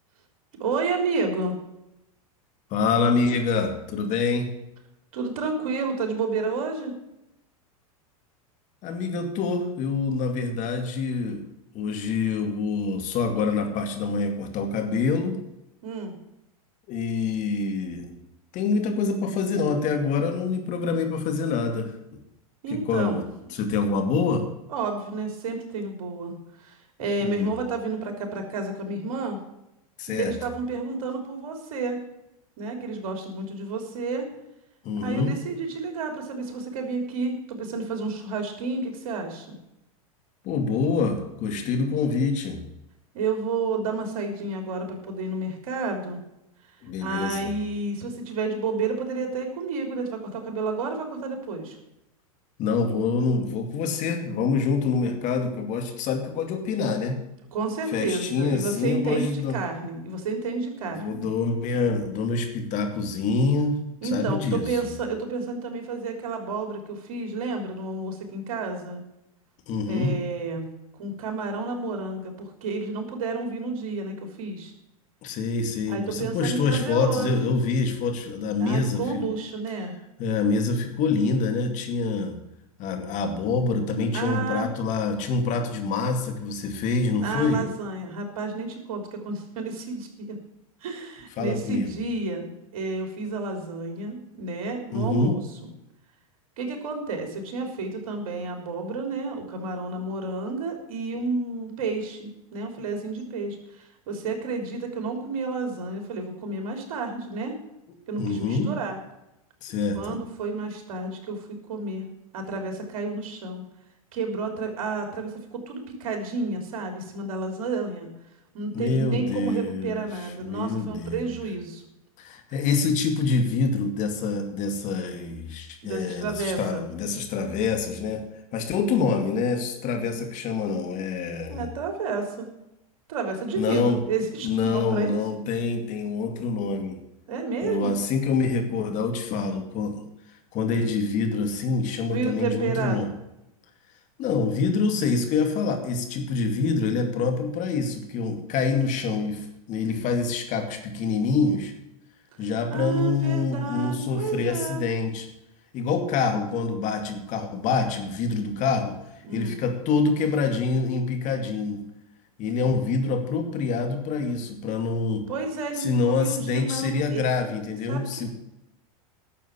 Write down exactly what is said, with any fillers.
Oi, amigo. Fala, amiga, tudo bem? Tudo tranquilo? Tá de bobeira hoje? Amiga, eu tô. Eu, na verdade, hoje eu vou só agora na parte da manhã cortar o cabelo Hum. e tem muita coisa para fazer não. Até agora eu não me programei para fazer nada. Que Então, qual? Você tem alguma boa? óbvio, né? Sempre teve boa. É, meu irmão vai estar Hum, vindo pra cá, pra casa com a minha irmã. Eles certo. estavam perguntando por você, né? Que eles gostam muito de você. Aí eu Uhum. decidi te ligar para saber se você quer vir aqui. Tô pensando em fazer um churrasquinho. O que que você acha? Pô, boa. Gostei do convite. Eu vou dar uma saidinha agora para poder ir no mercado. Beleza. Aí, se você tiver de bobeira, poderia até ir comigo, né? Você vai cortar o cabelo agora ou vai cortar depois? Não, vou, não vou com você. Vamos junto no mercado, que eu gosto, tu sabe que pode opinar, né? Com certeza. Festinha E você assim, eu gosto entende de de dar. carne. E você entende de Vou carne. dou minha, dou meu espitacozinho, sabe Então, tô disso. pensando, eu tô pensando em também fazer aquela abóbora que eu fiz, lembra, no almoço aqui em casa? Uhum, É, com camarão na moranga, porque eles não puderam vir no dia, né, que eu fiz. sei, sei. Aí tô Você pensando em postou as fazer fotos, eu, eu outra. vi as fotos da Ah, mesa, ficou um ficou, luxo, né? é, a mesa ficou linda, né? Tinha a, a abóbora, também tinha um prato Ah, lá, tinha um prato de massa que você fez, não ah, foi? lasanha. Rapaz, nem te conto o que aconteceu nesse dia. Fala Nesse comigo. dia, eh, eu fiz a lasanha, né, no Uhum, almoço. O que que acontece? Eu tinha feito também a abóbora, né, o camarão na moranga e um peixe, né, um filezinho de peixe. Você acredita que eu não comi a lasanha? Eu falei, vou comer mais tarde, né? Eu não quis uhum, misturar. Quando certo. foi mais tarde que eu fui comer, a travessa caiu no chão. Quebrou, a, tra- a travessa ficou tudo picadinha, sabe? Em cima da lasanha. Não teve Meu nem como recuperar Deus, nada. Nossa, meu foi um Deus. prejuízo É, esse tipo de vidro dessa, dessas, dessas é, dessas, tra- travessas. dessas travessas, né? Mas tem outro nome, né? Travessa que chama, não. É... É travessa. Travessa de vidro. Não, Existe outro nome para não, isso? não tem, tem um outro nome. É Eu, mesmo? assim que eu me recordar, eu te falo. Quando, quando é de vidro assim, chama Vidro também de outro temperado. nome. Não, vidro eu sei, isso que eu ia falar. Esse tipo de vidro, ele é próprio para isso, porque um, cair no chão, e ele faz esses cacos pequenininhos, já para não, Ah, não verdade. Pois sofrer é. acidente. Igual o carro, quando bate, o carro bate, o vidro do carro, ele fica Hum. todo quebradinho, empicadinho. Ele é um vidro apropriado para isso, para não, Pois é, ele senão ficou o meio acidente seria grave, entendeu? Sabe que Se,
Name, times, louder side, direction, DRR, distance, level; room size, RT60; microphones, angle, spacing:
voice 1, 0.6-1.6 5.1-6.9 15.8-16.2 22.6-23.3 24.7-29.4 30.1-32.0 32.6-34.3 35.0-39.5 43.1-46.2 47.0-51.8 57.5-61.3 64.0-69.0 69.9-70.7 71.0-74.7 75.9-77.6 78.6-79.9 84.1-84.7 87.2-90.4 90.8-95.7 96.6-107.5 108.1-109.0 109.9-112.1 112.3-113.6 114.1-118.1 118.5-121.8 125.8-126.8 131.4-132.5 133.1-135.2 137.3-137.9 142.1-143.1 152.7-154.8 159.2-159.6 165.3-167.2 167.9-168.3, right 3 dB, 65° right, 4 dB, 3.6 m, -30 dB
voice 2, 2.7-4.6 8.8-11.4 11.7-15.4 16.9-18.1 18.5-22.2 22.7-23.2 23.5-24.5 27.2-27.5 30.0-30.3 34.8-35.4 40.4-42.6 46.8-47.5 52.6-57.2 57.9-59.6 60.8-64.7 69.7-70.2 75.2-79.3 80.2-82.4 82.8-87.6 91.4-91.9 94.9-95.4 108.2-108.7 109.6-110.2 118.7-120.1 120.4-121.4 122.2-131.6 133.6-134.0 134.4-137.0 137.6-140.0 140.5-143.1 144.2-151.7 152.4-155.3 155.7-159.0 159.3-161.8 162.4-165.3 165.8-168.3, left 4 dB, 45° left, 6 dB, 2.4 m, -26 dB
12.0 x 7.3 x 8.3 m, 0.87 s
hypercardioid pair, 100°, 19 cm